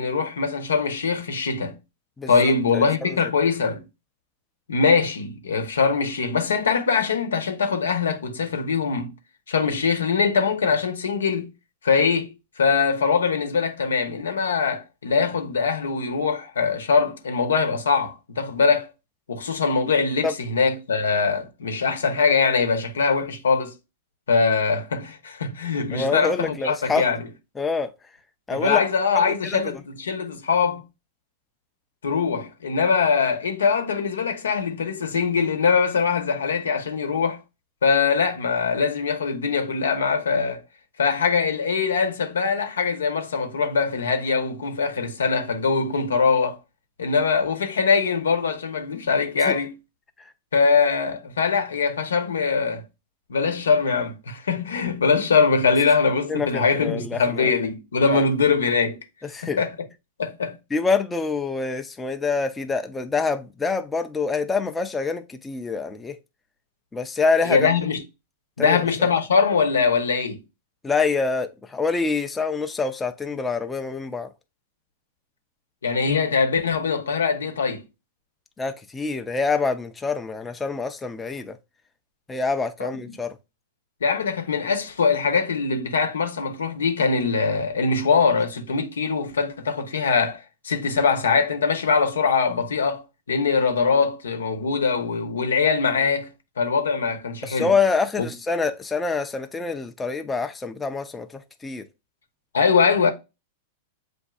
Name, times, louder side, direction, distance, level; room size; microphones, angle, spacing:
voice 1, 0.0-1.8 2.3-3.8 4.7-9.1 9.5-11.5 11.8-18.9 19.3-23.7 24.3-27.2 28.5-30.8 32.0-37.4 37.8-40.6 41.0-46.6 47.0-49.7 50.5-52.8 53.3-59.0 59.4-59.7 60.2-60.6 67.4-68.0 68.6-70.4 75.8-77.8 82.8-82.9 84.0-96.3 96.6-97.7 98.2-98.3 102.5-103.1, left 5 dB, 90° left, 1.0 m, -22 dB
voice 2, 2.2-3.2 20.2-20.3 25.9-27.1 27.6-27.9 28.5-28.8 29.1-29.8 49.4-49.6 56.3-57.5 58.1-58.2 59.2-59.6 60.7-66.2 66.9-67.7 68.6-69.1 70.8-74.3 78.6-81.6 82.3-83.4 97.4-101.8, left 4 dB, 15° left, 0.5 m, -26 dB
7.7 x 2.6 x 2.4 m
hypercardioid pair, 115°, 0 cm